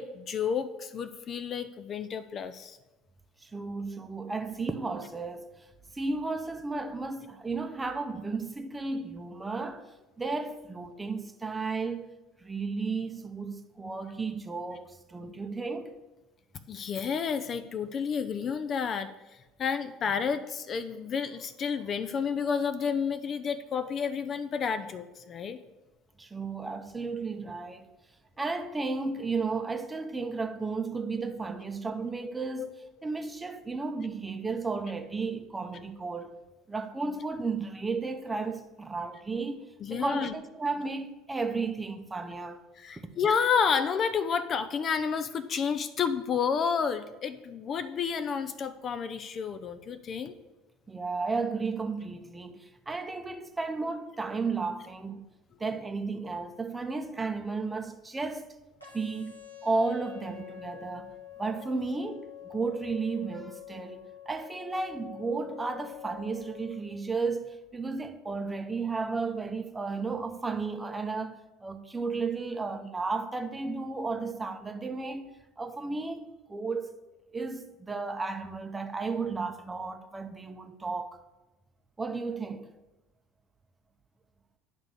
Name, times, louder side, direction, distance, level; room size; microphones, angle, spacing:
voice 1, 0.0-2.8 16.7-25.6 32.6-32.7 39.8-40.3 42.8-50.4, left 6 dB, 35° left, 0.4 m, -30 dB
voice 2, 3.4-5.7 5.9-9.9 10.2-16.0 26.2-27.9 28.4-32.7 33.0-36.3 36.7-42.6 50.9-55.2 55.6-58.5 58.9-61.1 61.4-76.9 77.3-81.2 82.0-82.7, right 4 dB, 15° right, 0.7 m, -33 dB
sound 1, 58.8-66.8, left 12 dB, 90° left, 1.3 m, -46 dB
10.0 x 3.5 x 6.6 m
figure-of-eight pair, 65°, 0 cm